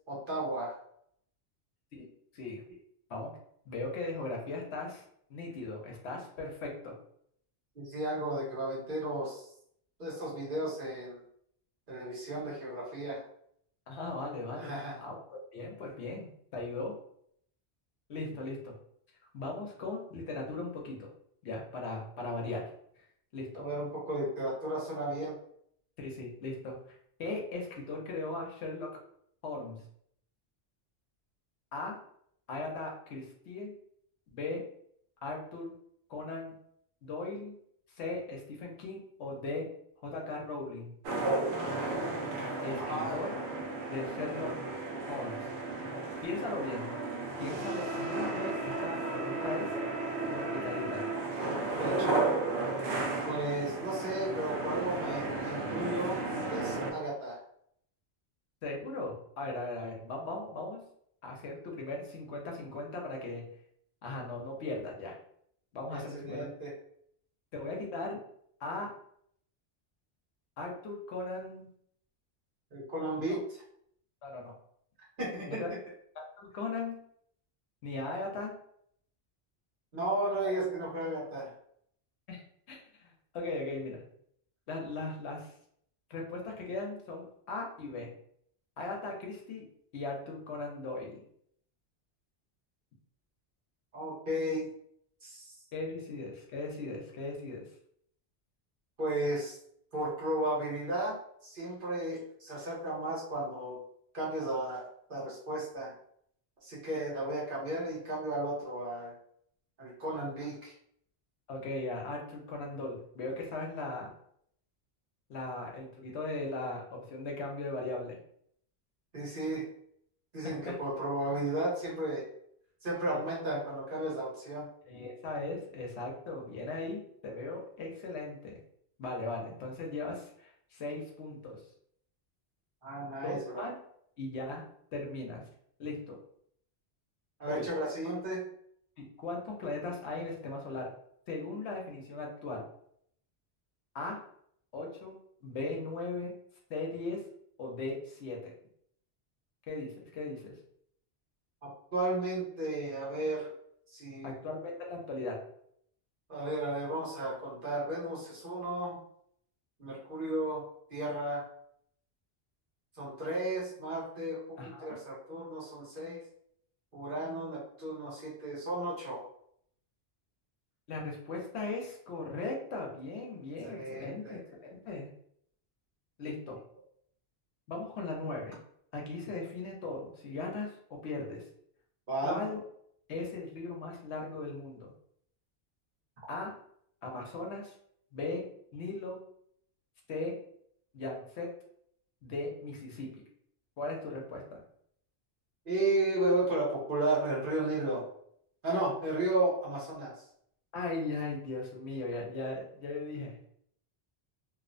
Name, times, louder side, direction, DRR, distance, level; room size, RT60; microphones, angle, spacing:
voice 1, 0.1-0.8 7.8-9.5 10.0-11.2 11.9-13.2 14.5-15.0 23.6-25.3 42.9-43.2 51.8-52.2 53.2-56.2 56.5-57.4 65.9-66.7 72.7-73.4 75.2-75.6 79.9-81.5 93.9-94.7 95.2-95.5 99.0-99.6 99.9-101.2 101.4-103.8 104.1-105.9 106.6-109.1 109.8-110.7 119.1-119.6 120.3-122.3 122.8-124.6 132.8-133.7 137.4-138.4 151.6-153.5 153.9-154.3 156.3-159.0 159.8-160.6 160.9-161.4 163.0-166.2 166.9-169.2 173.6-174.4 182.1-182.4 195.7-198.0 198.6-200.1, right 1 dB, 55° right, -5 dB, 1.1 m, -34 dB
voice 2, 3.7-5.0 5.3-7.0 13.9-16.9 18.1-18.7 19.3-21.1 21.4-22.6 23.3-23.7 26.0-28.9 29.4-29.8 31.7-32.0 32.5-33.7 34.3-34.6 35.2-35.7 36.1-36.5 37.0-37.5 38.0-39.7 40.0-40.9 42.6-43.3 43.9-44.6 45.1-45.4 46.2-46.9 47.4-49.7 50.3-51.0 58.6-60.8 61.2-63.5 64.0-65.2 65.7-66.5 67.5-68.2 68.6-68.9 70.6-71.7 74.2-74.5 75.5-75.7 76.1-76.9 77.8-78.5 80.4-80.5 82.3-82.4 82.7-82.8 83.3-84.0 84.7-85.5 86.1-88.1 88.8-89.7 89.9-91.2 95.7-97.7 111.5-114.1 115.3-118.2 120.4-120.8 123.1-123.2 124.9-128.6 129.0-131.6 133.2-133.7 134.2-134.6 134.9-135.4 135.8-136.2 137.4-137.7 138.0-138.1 139.0-140.9 141.3-142.6 143.9-144.2 144.7-146.3 146.7-147.2 147.6-148.5 149.7-150.6 154.2-155.4 164.6-165.0 170.9-175.1 176.2-176.6 177.7-178.6 178.9-181.4 182.2-182.6 183.1-184.9 186.3-186.5 187.0-187.7 188.1-188.4 188.7-189.2 190.1-190.4 190.9-191.5 192.2-193.2 193.8-194.6 200.7-203.5, left 3 dB, 85° left, 0 dB, 1.0 m, -38 dB
sound 1, 41.0-56.9, right 2 dB, 75° right, 0.8 m, -34 dB
2.6 x 2.0 x 2.5 m, 0.66 s
omnidirectional pair, 1.1 m